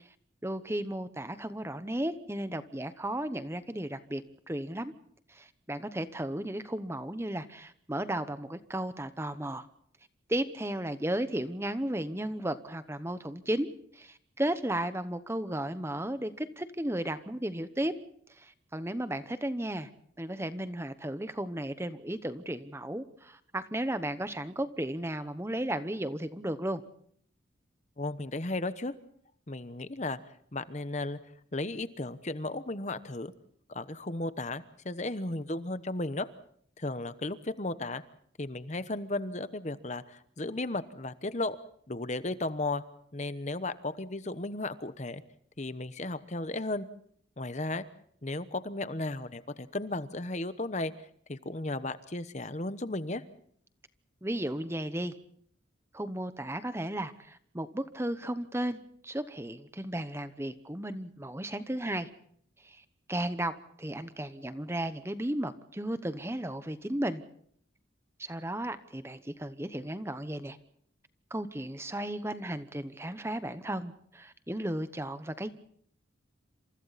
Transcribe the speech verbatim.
Đôi khi mô tả không có rõ nét cho nên độc giả khó nhận ra cái điều đặc biệt của truyện lắm. Bạn có thể thử những cái khung mẫu như là mở đầu bằng một cái câu tạo tò mò, tiếp theo là giới thiệu ngắn về nhân vật hoặc là mâu thuẫn chính, kết lại bằng một câu gợi mở để kích thích cái người đọc muốn tìm hiểu tiếp. Còn nếu mà bạn thích đó nha, mình có thể minh họa thử cái khung này ở trên một ý tưởng truyện mẫu, hoặc nếu là bạn có sẵn cốt truyện nào mà muốn lấy làm ví dụ thì cũng được luôn. Ồ, mình thấy hay đó chứ. Mình nghĩ là bạn nên, a, lấy ý tưởng chuyện mẫu minh họa thử, ở cái khung mô tả sẽ dễ hình dung hơn cho mình đó. Thường là cái lúc viết mô tả thì mình hay phân vân giữa cái việc là giữ bí mật và tiết lộ đủ để gây tò mò, nên nếu bạn có cái ví dụ minh họa cụ thể thì mình sẽ học theo dễ hơn. Ngoài ra ấy, nếu có cái mẹo nào để có thể cân bằng giữa hai yếu tố này thì cũng nhờ bạn chia sẻ luôn giúp mình nhé. Ví dụ như vậy đi, khung mô tả có thể là một bức thư không tên xuất hiện trên bàn làm việc của Minh mỗi sáng thứ hai. Càng đọc thì anh càng nhận ra những cái bí mật chưa từng hé lộ về chính mình. Sau đó á, thì bạn chỉ cần giới thiệu ngắn gọn vậy nè. Câu chuyện xoay quanh hành trình khám phá bản thân, những lựa chọn và cái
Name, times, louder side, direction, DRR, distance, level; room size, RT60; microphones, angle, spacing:
voice 1, 0.4-4.2 4.5-4.9 5.3-9.7 10.3-17.9 18.4-19.9 20.2-26.8 54.2-55.2 55.9-62.1 62.6-67.2 68.2-70.6 71.3-75.5, right 1 dB, 15° right, 12 dB, 1.0 m, -34 dB
voice 2, 28.0-28.9 29.5-30.2 30.5-31.2 31.5-33.3 33.7-36.3 36.8-38.0 38.4-41.6 41.9-42.8 43.1-45.2 45.6-46.9 47.4-47.8 48.2-50.9 51.3-53.2, left 2 dB, 35° left, 13 dB, 1.0 m, -35 dB
28.5 x 27.0 x 4.2 m, 0.63 s
head